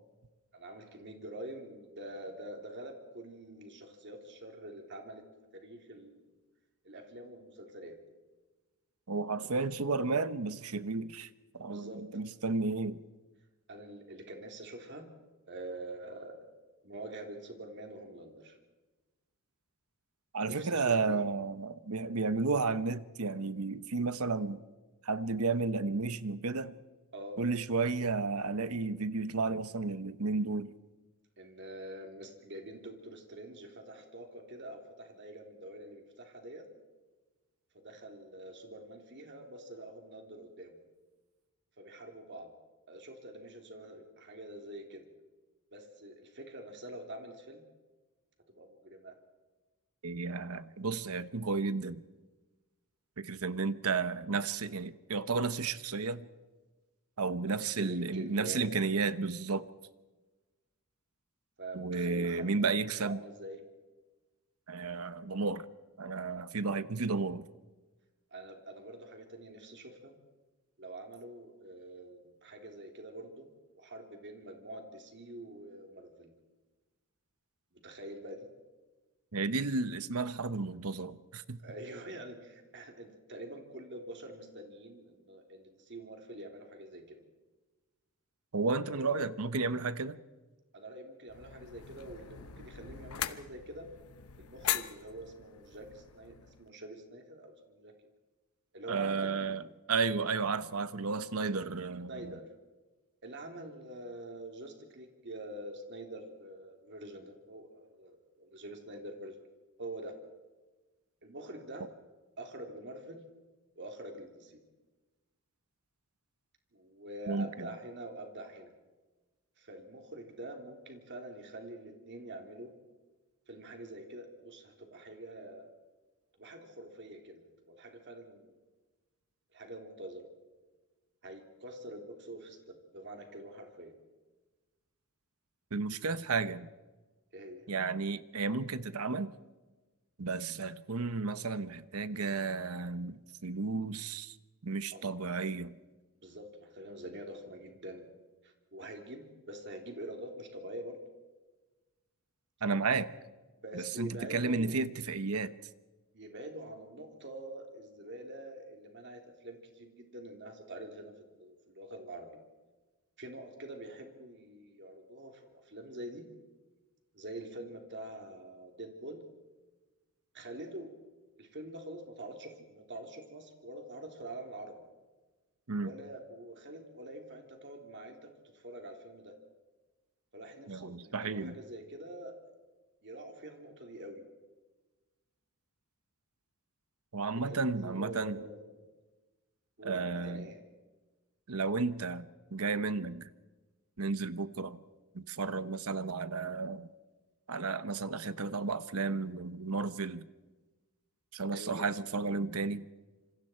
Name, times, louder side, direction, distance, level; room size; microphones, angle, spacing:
voice 1, 0.5-5.2 5.5-6.2 6.8-7.9 9.4-9.5 11.7-12.0 13.7-15.1 15.5-16.5 16.8-18.6 20.4-21.2 27.1-27.4 31.4-36.6 37.7-40.8 41.8-42.5 42.9-45.0 45.7-47.6 48.5-49.2 57.5-58.7 61.6-63.6 68.3-70.1 70.8-73.5 73.7-76.3 77.7-78.5 81.6-87.2 88.8-89.3 90.7-93.9 94.4-97.9 98.7-99.4 102.1-102.4 103.2-109.4 109.8-110.1 111.2-111.9 112.4-113.2 113.8-114.6 116.7-118.7 119.6-122.7 123.5-125.7 126.4-128.5 129.5-130.3 131.2-133.9 137.3-137.7 144.9-145.1 146.2-148.1 148.4-151.0 153.6-154.8 156.1-162.3 163.2-166.3 167.1-169.2 170.3-170.9 171.4-174.8 175.7-179.3 180.3-182.3 183.0-184.2 187.4-188.8 189.8-190.6 201.5-201.9, right 1 dB, 55° right, 3.4 m, -46 dB
voice 2, 9.1-11.3 11.5-13.0 20.3-24.6 25.0-26.7 27.4-30.7 50.0-52.0 53.2-56.3 57.2-59.6 61.7-63.2 64.7-65.6 66.0-67.4 79.3-81.6 88.5-90.2 98.9-99.6 99.9-102.3 117.3-117.7 135.7-136.7 137.7-139.3 140.2-144.4 144.6-145.8 152.6-153.1 153.7-155.5 175.7-175.9 180.7-181.6 187.1-188.4 189.8-190.5 191.5-193.3 194.0-194.8 195.1-196.9 197.5-200.3 201.3-202.8, right 4 dB, 90° right, 1.0 m, -33 dB
sound 1, 91.3-96.7, left 11 dB, 85° left, 0.9 m, -40 dB
27.0 x 26.0 x 4.5 m
head